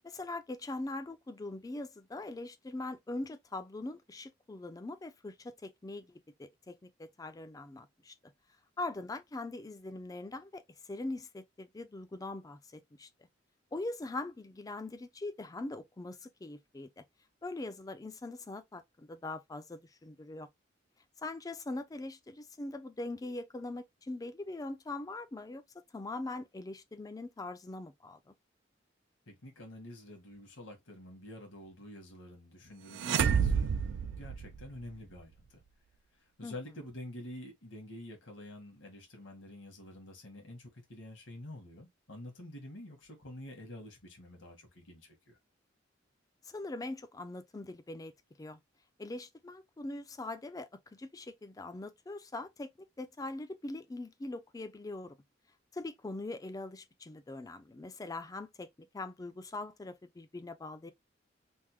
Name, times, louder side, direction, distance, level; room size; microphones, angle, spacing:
voice 1, 0.0-8.1 8.8-13.1 13.7-17.0 17.4-20.5 21.2-25.6 25.9-28.3 36.4-36.6 46.4-48.1 48.4-48.6 49.0-52.7 53.0-55.2 55.7-60.9, left 2 dB, 20° left, 0.4 m, -42 dB
voice 2, 29.3-33.8 34.2-35.6 36.4-45.4, left 1 dB, 85° left, 1.4 m, -48 dB
sound 1, 32.9-35.0, right 7 dB, 75° right, 0.3 m, -29 dB
3.5 x 2.1 x 3.0 m
head